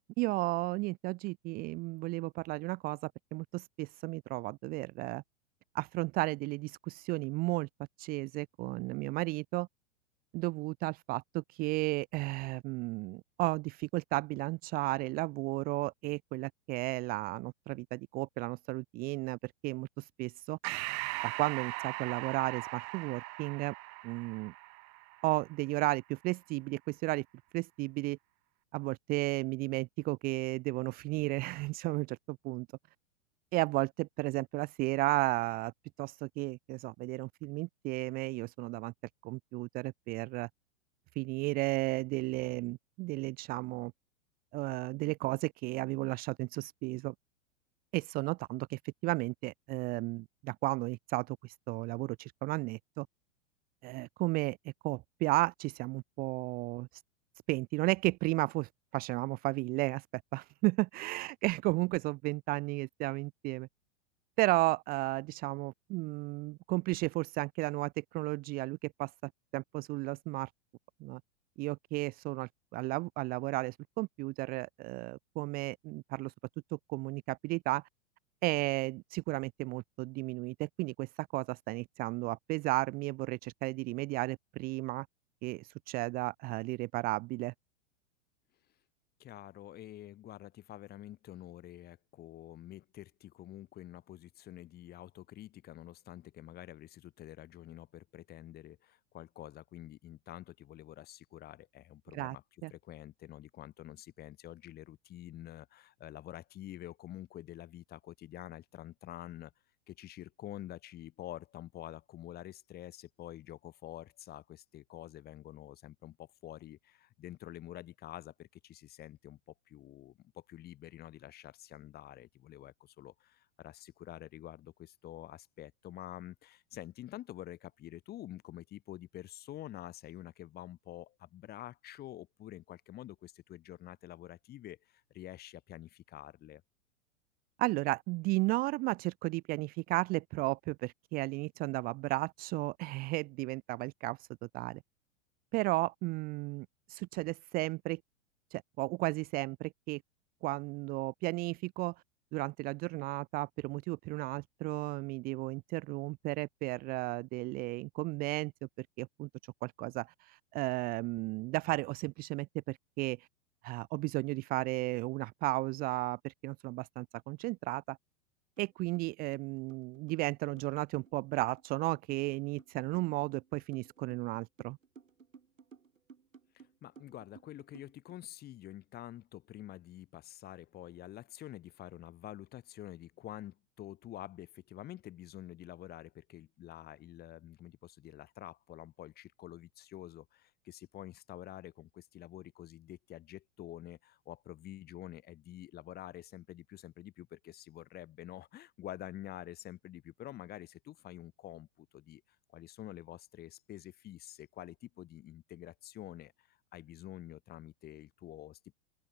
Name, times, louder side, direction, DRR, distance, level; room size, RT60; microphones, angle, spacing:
voice 1, 0.0-5.2 5.7-7.7 8.0-9.7 10.3-20.6 21.2-23.7 24.0-24.5 25.2-27.2 27.5-28.2 28.7-32.7 33.5-35.7 36.0-38.9 39.2-40.5 41.2-43.9 44.5-47.1 47.9-53.1 53.8-54.6 54.8-57.0 57.5-60.0 60.3-63.7 64.4-69.1 69.5-70.5 71.0-71.2 71.6-76.3 76.7-77.8 78.4-85.1 85.4-87.5 102.1-102.4 102.6-102.7 137.6-144.3 144.5-144.8 145.5-148.0 148.5-150.0 150.4-151.9 152.3-158.5 158.8-159.3 159.6-163.2 163.6-168.0 168.6-174.8, right 22 dB, 25° right, 0.4 m, -34 dB
Breathing, 20.6-25.5, right 38 dB, 45° right, 2.1 m, -39 dB
voice 2, 89.2-102.4 102.7-109.5 109.9-119.4 119.7-136.6 176.5-202.2 202.5-208.7, left 13 dB, 25° left, 1.1 m, -48 dB
sound 1, 168.6-168.7 168.9-178.2, right 6 dB, 85° right, 2.6 m, -57 dB
open air
hypercardioid pair, 105°, 38 cm